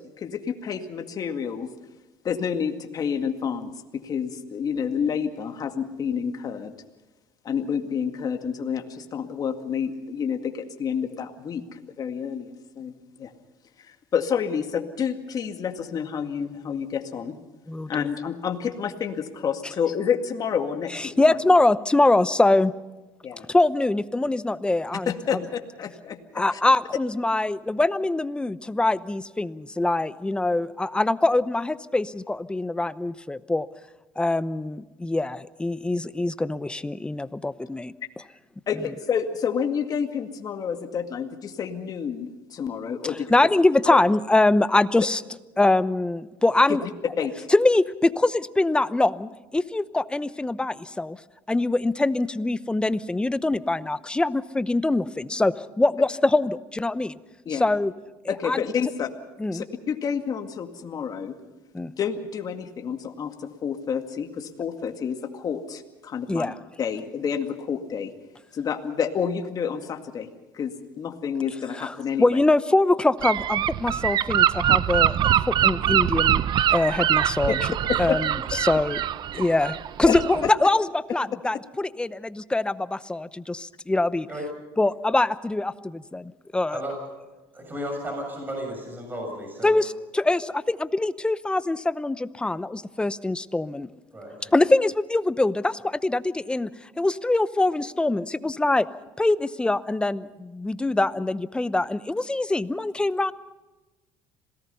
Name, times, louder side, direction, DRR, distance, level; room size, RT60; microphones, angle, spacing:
voice 1, 0.2-1.7 2.2-6.7 7.4-12.9 13.2-13.3 13.8-17.4 17.9-20.9 21.3-21.4 23.2-23.4 25.1-26.4 38.7-43.3 43.9-44.0 47.2-47.5 57.5-57.6 58.3-59.1 59.5-61.4 61.8-66.5 66.8-68.1 68.5-70.3 70.5-72.4 77.5-77.6 78.1-78.2 80.0-80.5, left 7 dB, 40° left, 5 dB, 2.1 m, -29 dB
voice 2, 17.7-18.0 20.9-22.7 23.4-25.5 26.3-33.7 34.2-37.9 43.1-45.2 45.6-46.8 47.5-51.2 51.5-57.1 57.5-57.9 58.4-58.6 59.4-59.6 61.7-61.9 66.3-66.6 71.7-76.4 76.7-77.6 78.0-79.0 79.3-84.3 84.8-86.8 89.6-93.9 94.5-96.7 97.0-98.9 99.2-103.3, left 2 dB, 10° left, 15 dB, 0.8 m, -23 dB
Gull seagull / Wind, 73.2-80.5, right 11 dB, 50° right, 0.6 m, -23 dB
voice 3, 86.7-87.0 87.5-89.8 94.1-94.5, equal, 20° right, 2 dB, 6.8 m, -34 dB
27.0 x 18.5 x 5.7 m, 1.1 s
supercardioid pair, 105°, 9 cm